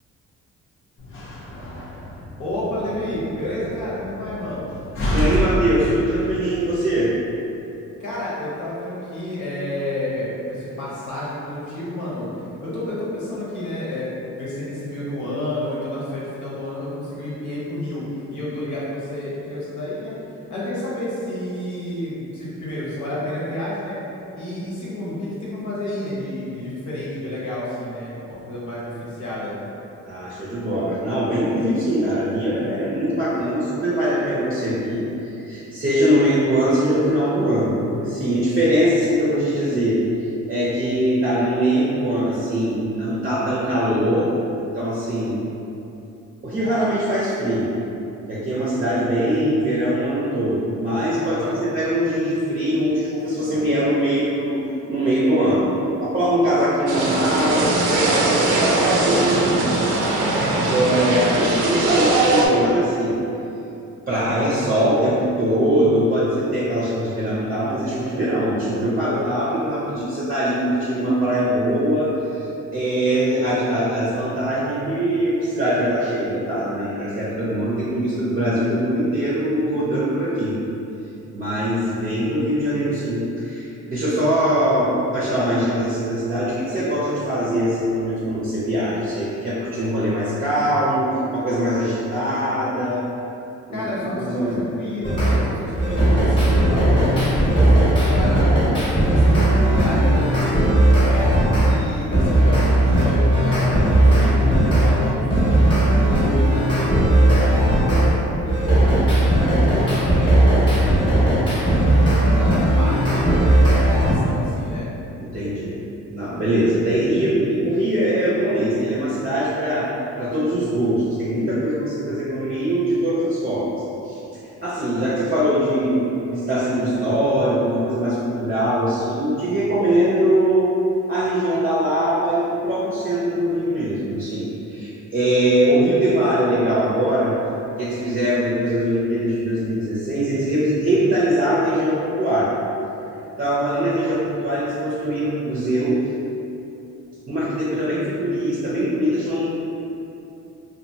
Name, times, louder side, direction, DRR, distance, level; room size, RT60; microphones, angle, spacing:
Slam, 1.0-6.6, equal, 45° left, 0.7 m, -28 dB
voice 1, 2.4-4.7 8.0-14.1 14.4-18.0 18.3-20.2 20.5-24.0 24.3-29.6 51.2-51.6 60.1-60.9 93.7-98.5 98.8-100.7 101.0-106.9 107.3-108.9 109.3-114.9, left 1 dB, 75° left, -7 dB, 1.0 m, -30 dB
voice 2, 5.1-7.1 30.0-40.0 40.5-44.3 44.7-45.4 46.4-47.8 48.3-55.7 56.0-63.2 64.1-80.5 81.3-93.0 93.7-94.6 115.2-115.8 116.1-124.2 124.6-130.7 131.1-137.4 137.8-142.5 143.4-146.0 147.3-149.5, right 1 dB, 30° right, -8 dB, 0.6 m, -22 dB
sound 1, 56.9-62.5, right 2 dB, 80° right, 0.5 m, -20 dB
sound 2, 95.0-95.4 95.8-101.7 102.1-108.1 108.5-114.1, right 1 dB, 15° left, 0.9 m, -17 dB
2.8 x 2.5 x 2.7 m, 2.8 s
cardioid pair, 90°, 30 cm